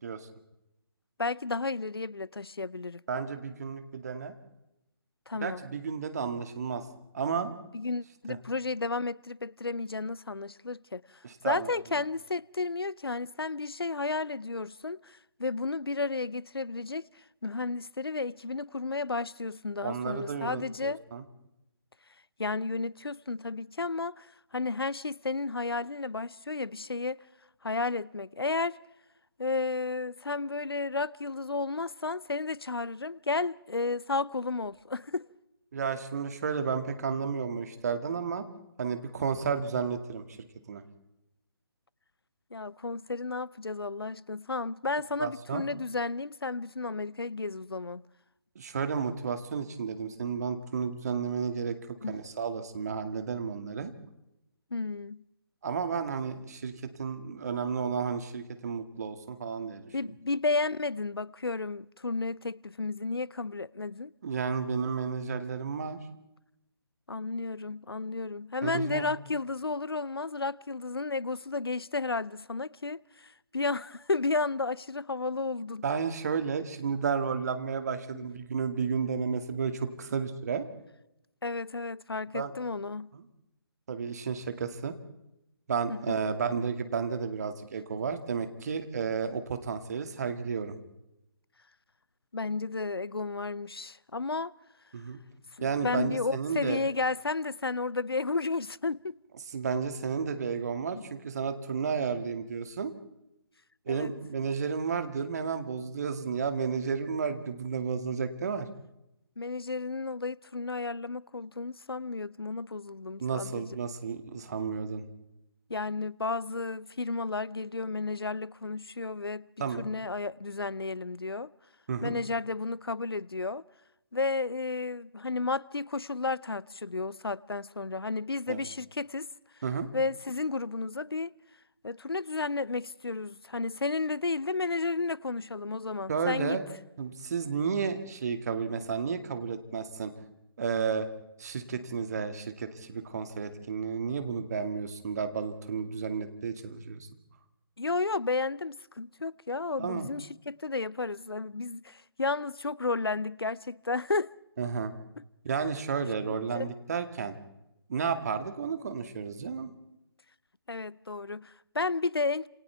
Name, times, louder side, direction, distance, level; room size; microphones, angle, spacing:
voice 1, 1.2-3.0 5.3-5.6 7.7-11.0 11.4-17.1 17.4-21.0 22.4-24.3 24.5-27.2 27.6-28.8 29.4-35.3 42.5-48.0 52.0-52.2 54.7-55.2 59.9-64.1 67.1-75.8 81.4-83.1 85.9-86.2 92.3-94.5 95.6-99.2 100.9-101.0 103.9-104.1 109.4-113.6 115.7-119.5 119.8-121.5 122.0-123.6 124.1-129.3 129.9-131.3 131.8-136.6 147.8-154.3 156.2-156.7 160.7-162.5, left 3 dB, 75° left, 0.6 m, -32 dB
voice 2, 3.1-4.3 5.4-6.9 7.1-7.5 8.3-8.4 11.2-12.0 19.8-21.2 35.7-38.5 38.8-40.3 40.7-40.8 45.2-45.6 48.6-53.9 55.6-56.7 57.0-60.1 64.2-66.0 68.6-69.1 75.8-80.7 82.3-82.5 83.1-83.2 83.9-84.9 85.7-90.8 94.9-95.2 95.6-96.8 99.4-102.9 103.9-108.7 113.2-115.0 119.6-119.9 121.9-122.2 128.5-128.7 129.6-129.9 136.1-136.6 137.0-140.1 140.6-141.1 141.4-147.1 149.8-150.1 154.6-155.0 155.4-157.4 157.9-159.7, right 6 dB, 40° right, 2.2 m, -32 dB
28.0 x 27.5 x 3.5 m
figure-of-eight pair, 145°, 13 cm